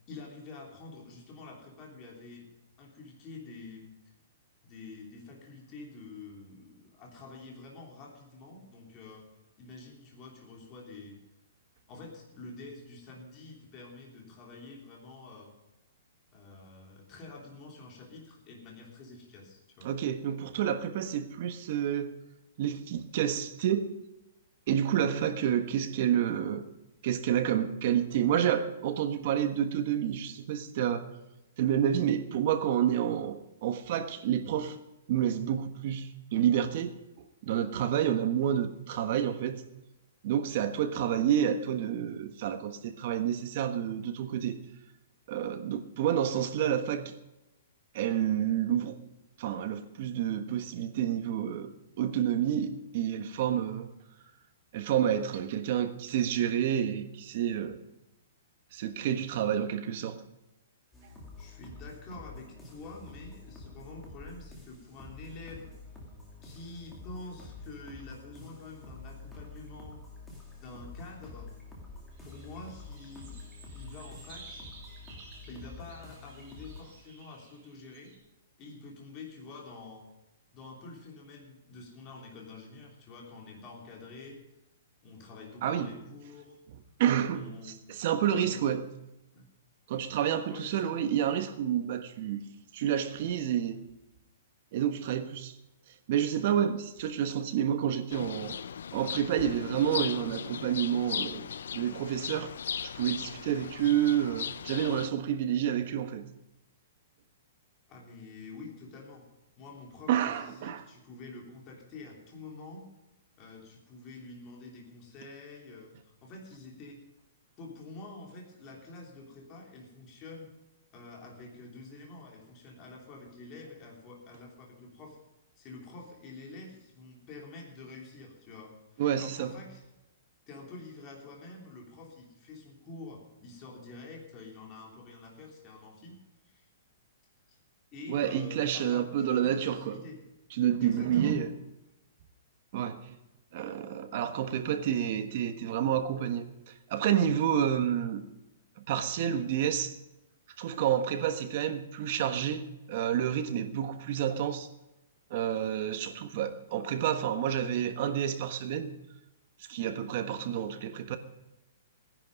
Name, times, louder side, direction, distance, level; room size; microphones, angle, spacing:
voice 1, 0.1-2.5 2.8-3.9 4.6-9.3 9.6-11.2 11.9-15.5 16.3-19.9 61.4-65.7 66.4-70.0 70.5-71.5 72.2-73.4 73.7-74.7 75.4-78.1 78.6-80.0 80.5-84.4 85.0-86.6 87.3-87.8 88.2-88.6 89.3-89.5 90.5-91.0 107.9-109.3 109.6-112.8 113.4-117.0 117.6-120.5 120.9-125.2 125.6-129.8 130.5-136.7 137.5-137.6 137.9-140.2 140.8-141.4, left 3 dB, 25° left, 3.2 m, -47 dB
voice 2, 19.8-22.1 22.6-23.9 24.7-26.7 27.0-31.1 31.6-34.8 35.1-37.0 37.4-39.6 40.2-44.6 45.3-47.1 47.9-49.0 49.4-51.7 52.0-53.9 54.7-57.8 58.7-60.2 85.6-85.9 87.0-87.5 87.9-88.8 89.9-93.8 94.7-95.5 96.1-98.6 98.9-101.5 101.7-102.5 102.8-106.3 110.1-110.8 129.0-129.5 138.1-140.0 140.6-141.5 142.7-143.1 143.5-146.5 146.9-148.2 148.8-149.9 150.6-154.7 155.3-159.0 159.7-161.2, right 10 dB, 45° right, 1.3 m, -29 dB
sound 1, 60.9-76.8, left 3 dB, 5° left, 2.5 m, -48 dB
sound 2, 72.2-78.2, right 3 dB, 25° right, 4.7 m, -53 dB
sound 3, 98.1-105.1, left 8 dB, 80° left, 0.4 m, -38 dB
17.0 x 10.5 x 5.3 m
hypercardioid pair, 165°, 0 cm